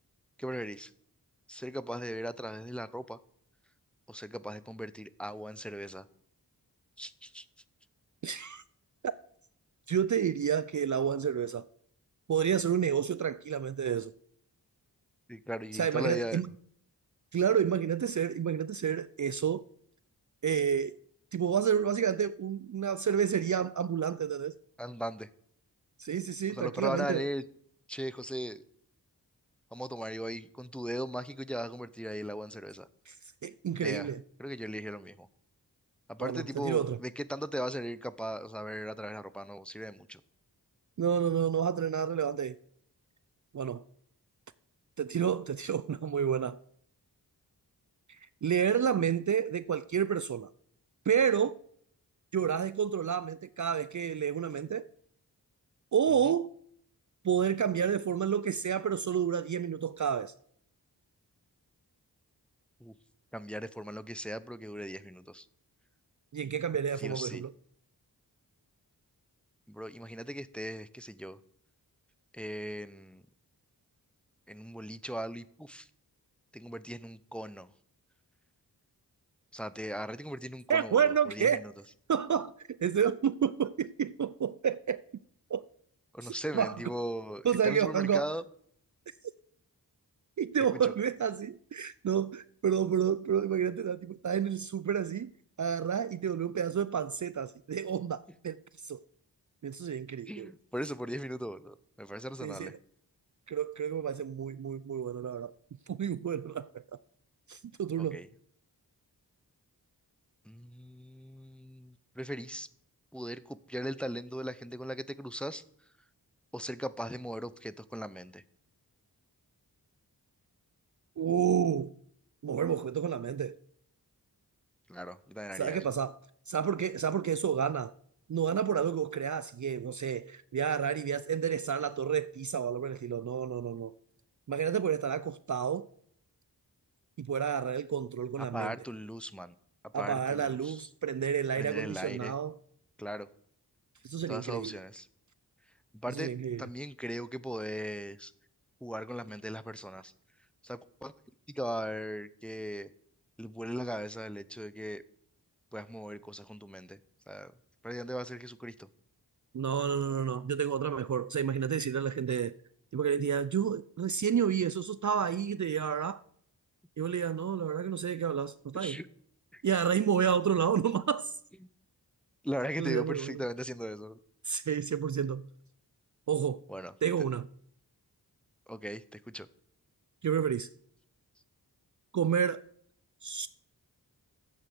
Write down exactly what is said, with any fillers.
¿Qué preferís? ¿Ser capaz de ver a través de la ropa o ser capaz de convertir agua en cerveza? Yo te diría que el agua en cerveza. Podría ser un negocio tranquilamente de eso. O Y claro, y sea, esto la imagínate, idea es, im- claro, imagínate ser, imagínate ser eso. eh, tipo, va a ser básicamente un- una cervecería ambulante, ¿entendés? andante. Sí, sí, O sí, sea, los perros van a tranquilamente. ver, che, José, vamos a tomar y ahí con tu dedo mágico ya vas a convertir ahí el agua en cerveza. Eh, Ea, increíble. creo que yo elegí lo mismo. Aparte, Bueno, te tiro tipo, otra. ¿de qué tanto te va a servir capaz, o sea, ver a través de la ropa? No sirve de mucho. No, no, no, no vas a tener nada relevante ahí. Bueno, te tiro, te tiro una muy buena. Leer la mente de cualquier persona, pero llorar descontroladamente cada vez que lees una mente, Ujú. o poder cambiar de forma en lo que sea, pero solo dura diez minutos cada vez. Uf, cambiar de forma lo que sea, pero que dure diez minutos. ¿Y en qué cambiaría de Sí o forma, por sí. ejemplo? Bro, imagínate que estés, qué sé yo, en, en un boliche o algo y ¡puf! Te convertís en un cono. O sea, te agarré y te convertís en un ¡Es cono, boludo, bueno por diez que! minutos. Ese es muy bueno. O no sé, men, tipo, O estás sea en el que supermercado, banco, y te te escucho. volvés así. No, perdón, perdón, pero imagínate, ¿no? Tipo, estás en el súper así, agarrás y te volvés un pedazo de panceta así, de onda, del piso. Eso sería increíble. Por eso, por diez minutos, boludo. Me parece Sí, sí. razonable. Creo, creo que me parece muy, muy, muy bueno, la verdad. Muy bueno, la verdad. Tu Ok. turno. Mm, ¿preferís poder copiar el talento de la gente con la que te cruzas o ser capaz de mover objetos con la mente? Uh, mover objetos con la mente. Claro, yo también ¿Sabes haría qué eso. pasa? ¿Sabes por qué? ¿Sabes por qué eso gana? No gana por algo que vos creas, así que, no sé, voy a agarrar y voy a enderezar la torre de Pisa o algo por el estilo. No, no, no, no. Imagínate poder estar acostado y poder agarrar el control con la Apagar tu mente. luz, man. Apagar tu Apagar la luz. luz, prender el aire Prender el aire. acondicionado. Claro. Eso sería Todas esas increíble. opciones. Eso sería Aparte, increíble. también creo que podés jugar con las mentes de las personas. O sea, ¿cuánta crítica va a haber que le vuele la cabeza el hecho de que puedas mover cosas con tu mente? O sea, prácticamente va a ser Jesucristo. No, no, no, no, no. Yo tengo otra mejor. O sea, imagínate decirle a la gente, tipo que le diga, yo recién yo vi eso, eso estaba ahí, te diga, ¿verdad? Y vos le digas, no, la verdad que no sé de qué hablas, no está ahí. Y agarra y mueve a otro lado nomás. La verdad es que Eso te sería digo muy bueno. perfectamente haciendo eso. Sí, cien por ciento. Ojo, Bueno, tengo te- una. ok, te escucho. ¿Qué preferís? ¿Comer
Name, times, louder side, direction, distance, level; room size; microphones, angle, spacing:
voice 1, 0.4-0.9 1.5-3.2 4.1-6.0 7.0-7.5 15.3-16.4 24.8-25.3 26.5-27.4 27.9-28.6 29.7-32.9 33.8-34.1 34.4-35.3 36.1-40.2 56.2-56.3 62.8-62.9 63.3-65.5 67.0-67.4 69.7-71.4 72.3-73.2 74.5-75.9 76.5-77.7 79.5-81.7 86.1-88.4 90.8-90.9 100.3-102.7 108.0-108.3 110.5-112.7 113.1-115.6 116.5-118.4 124.9-125.8 138.5-139.5 140.0-140.9 141.5-142.3 143.0-143.3 144.3-145.1 146.0-146.3 146.6-148.3 148.8-150.1 150.6-151.1 151.5-152.9 153.4-155.0 155.7-157.0 157.3-157.5 157.8-158.9 168.7-169.1 169.5-169.6 172.4-174.2 176.7-176.9 178.7-179.5, equal, 5° left, 0.7 m, -38 dB
voice 2, 8.2-8.6 9.0-9.1 9.9-11.7 12.3-14.1 15.7-16.5 17.3-19.6 20.4-21.0 21.3-24.5 26.0-27.2 33.1-33.2 33.4-34.2 36.2-37.0 41.0-42.6 43.5-43.8 45.0-46.6 48.4-50.5 51.1-51.6 52.3-54.9 55.9-56.5 57.2-60.3 66.3-67.5 80.7-81.6 82.1-85.0 85.5-85.6 86.2-86.7 87.4-88.2 90.4-95.3 95.6-98.6 98.9-99.0 99.6-100.5 102.4-102.8 103.5-105.5 105.9-106.7 107.5-108.2 121.2-121.9 122.4-123.6 125.6-126.2 126.5-127.9 128.3-133.9 134.5-135.9 137.2-138.7 139.9-142.6 144.0-144.7 146.1-146.6 159.5-162.5 162.9-166.2 167.0-169.0 169.6-171.3 172.8-173.4 174.4-175.4 176.3-176.6 177.0-177.5 180.2-180.7 182.1-182.6 183.2-183.5, right 8 dB, 45° right, 0.5 m, -30 dB
11.5 x 8.2 x 6.8 m
cardioid pair, 45°, 41 cm